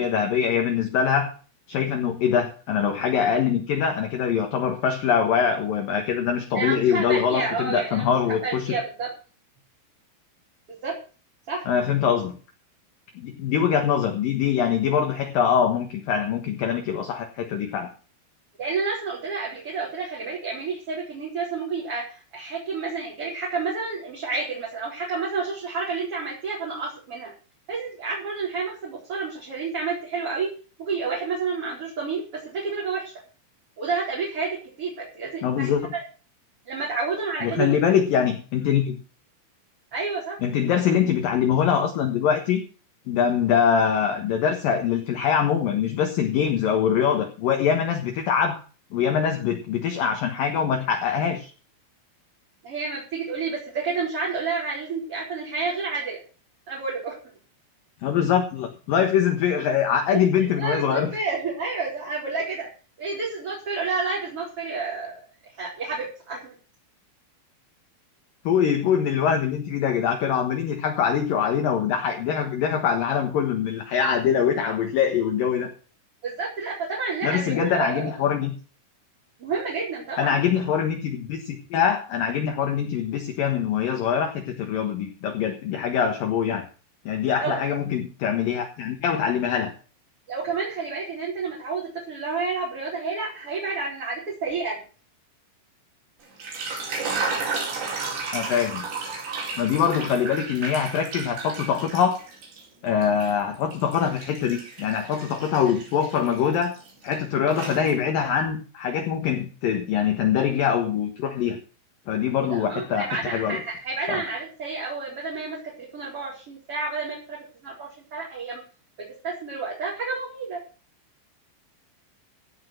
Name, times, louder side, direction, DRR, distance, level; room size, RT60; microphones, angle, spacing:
voice 1, 0.0-1.3 1.7-8.7 11.7-12.4 13.2-17.9 35.4-35.8 37.4-39.0 40.4-42.6 43.1-48.6 48.9-51.5 58.0-61.1 68.4-75.7 77.2-78.5 80.2-86.7 87.1-89.7 98.3-98.9 99.6-102.2 102.8-106.7 107.0-111.6 112.1-113.6 114.1-114.2, left 8 dB, 65° left, 4 dB, 2.4 m, -23 dB
voice 2, 6.5-9.1 10.8-10.9 11.5-11.7 18.6-27.3 27.7-30.5 30.8-33.1 33.8-36.0 36.7-37.9 39.9-40.4 52.6-56.2 56.7-57.1 60.1-62.7 63.0-65.2 65.6-66.5 76.2-78.1 79.4-80.4 87.4-87.6 90.3-94.8 112.4-118.6 119.2-120.6, right 4 dB, 30° right, -5 dB, 4.7 m, -30 dB
sound 1, 96.2-102.6 103.0-107.2 107.5-108.3, right 4 dB, 55° right, 6.2 m, -33 dB
16.5 x 6.3 x 6.4 m, 0.37 s
omnidirectional pair, 5.6 m